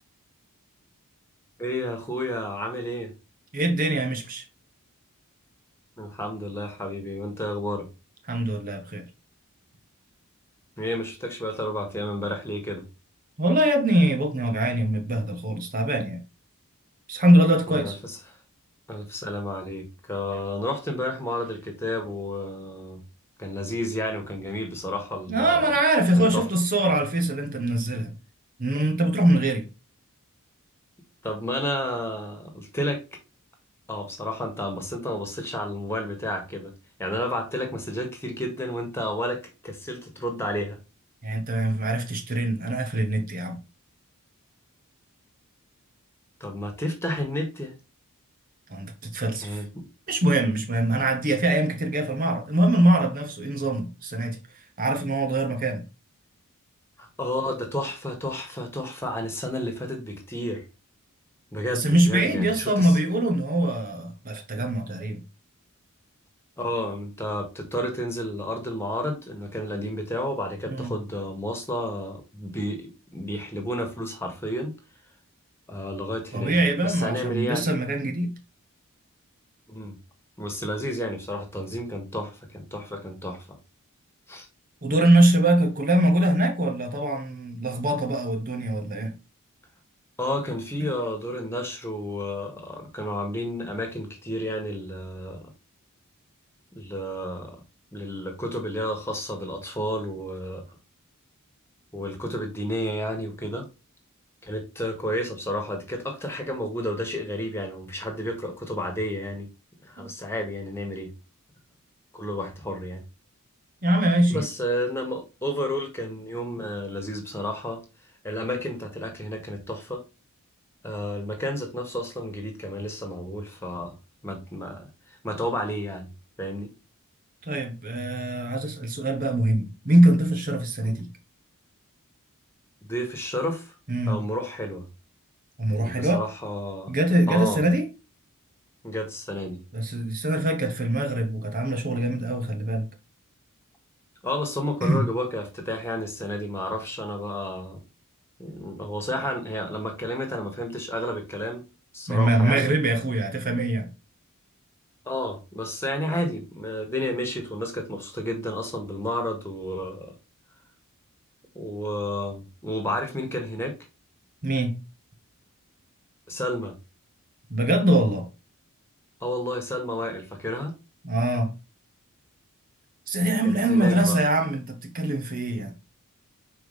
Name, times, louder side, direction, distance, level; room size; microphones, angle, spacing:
voice 1, 1.6-3.1 6.0-7.9 10.8-12.8 17.8-18.2 18.9-23.0 23.4-25.7 26.2-26.5 31.2-33.0 33.9-36.7 37.0-40.8 46.4-47.7 49.4-49.8 57.0-60.6 61.5-63.0 66.6-74.7 75.7-76.5 76.8-77.7 79.7-79.9 80.4-83.6 84.3-84.5 90.2-95.5 96.7-97.6 97.9-100.6 101.9-103.6 104.4-109.5 109.8-111.1 112.1-113.0 114.3-117.8 118.2-120.0 120.8-123.9 124.2-126.1 126.4-126.7 130.8-131.0 132.9-133.7 134.1-134.8 135.8-136.9 137.3-137.6 138.8-139.6 144.2-147.8 148.4-151.6 151.9-152.7 155.0-160.1 161.5-163.8 166.3-166.7 169.2-170.7 173.4-174.2, left 1 dB, 10° left, 1.6 m, -31 dB
voice 2, 3.5-4.4 8.3-9.0 13.4-16.2 17.1-18.0 25.3-28.1 28.6-29.7 41.2-43.6 48.7-49.6 50.1-54.4 54.8-55.8 61.7-65.2 70.7-70.9 76.3-78.3 84.8-89.1 102.2-102.3 110.0-110.1 113.8-114.4 127.5-131.1 133.9-134.2 135.6-136.2 136.9-137.9 139.7-142.9 144.8-145.0 152.1-153.9 164.4-164.8 167.5-168.3 171.0-171.5 173.1-175.7, right 1 dB, 40° right, 1.0 m, -23 dB
6.0 x 4.7 x 3.3 m
head